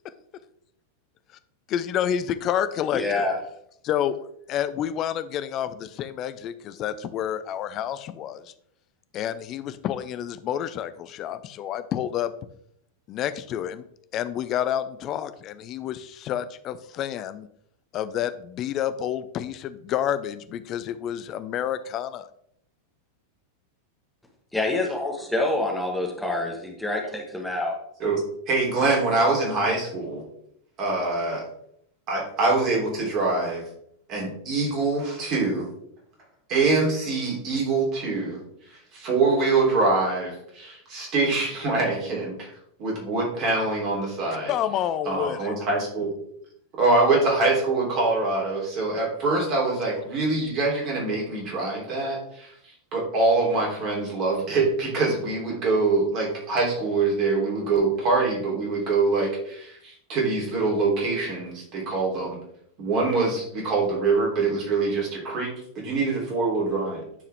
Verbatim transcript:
Because, you know, he's the car collector. Yeah. So uh, we wound up getting off at the same exit because that's where our house was. And he was pulling into this motorcycle shop. So I pulled up next to him and we got out and talked. And he was such a fan of that beat up old piece of garbage because it was Americana. Yeah, he has a whole show on all those cars. He drag takes them out. So, hey, Glenn, when I was in high school, uh, I, I was able to drive an Eagle two, A M C Eagle two, four-wheel drive, station wagon with wood paneling on the side. Come on, um, I went to high school. Oh, I went to high school in Colorado. So at first I was like, really, you guys are going to make me drive that? But all of my friends loved it because we would go, like high schoolers there, we would go party, but we would go like to these little locations, they called them. One was, we called the river, but it was really just a creek, but you needed a four-wheel drive.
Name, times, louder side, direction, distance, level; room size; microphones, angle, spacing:
voice 1, 1.7-3.3 3.9-4.1 4.5-8.5 9.1-12.3 13.1-13.8 14.1-17.5 17.9-22.3 44.5-45.6, left 10 dB, 35° left, 0.5 m, -29 dB
voice 2, 2.9-3.4 24.5-27.8, left 2 dB, 5° left, 1.4 m, -26 dB
voice 3, 28.5-30.2 30.8-31.4 32.1-33.6 34.1-35.7 36.5-38.4 38.9-42.5 42.8-44.5 45.1-46.1 46.8-52.5 52.9-62.4 62.8-67.0, right 3 dB, 35° right, 3.1 m, -24 dB
9.8 x 4.7 x 3.5 m
figure-of-eight pair, 90°, 0 cm